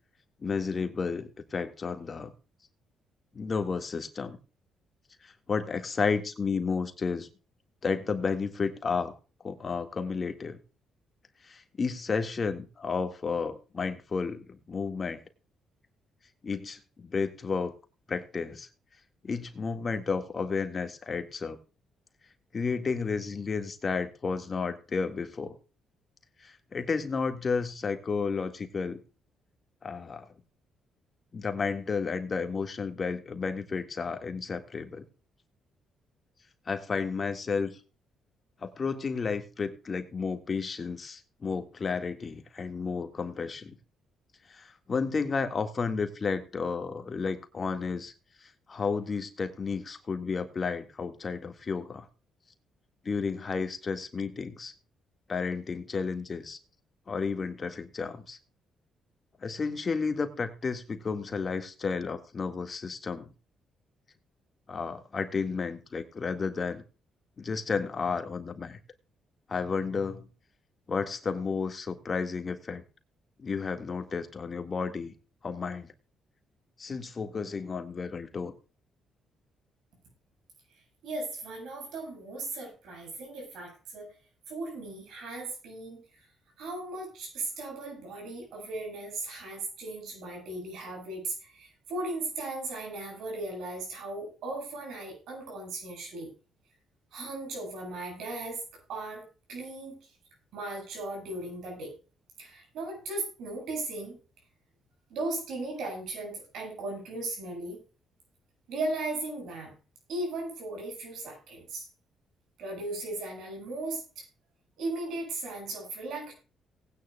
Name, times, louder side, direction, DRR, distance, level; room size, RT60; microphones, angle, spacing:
voice 1, 0.4-2.3 3.4-4.4 5.2-7.3 7.8-9.2 9.4-10.6 11.4-15.2 16.4-17.7 18.1-18.7 19.2-21.6 22.5-25.6 26.4-29.0 29.8-30.3 31.3-35.0 36.7-37.8 38.6-43.7 44.5-48.1 48.4-52.0 53.1-54.7 55.3-56.6 57.1-58.4 59.4-63.3 64.7-66.8 67.4-68.8 69.5-70.3 70.9-72.8 73.4-75.1 75.4-75.9 76.8-78.5, left 5 dB, 40° left, 7 dB, 1.9 m, -32 dB
voice 2, 81.0-84.1 84.5-86.0 86.6-96.3 97.1-98.6 98.9-99.2 99.5-100.0 100.5-101.9 102.4-104.2 105.1-107.8 108.7-109.7 110.1-111.9 112.6-114.2 114.8-116.3, right 2 dB, 80° right, 2 dB, 7.7 m, -37 dB
18.5 x 9.6 x 2.4 m, 0.33 s
cardioid pair, 90°, 0 cm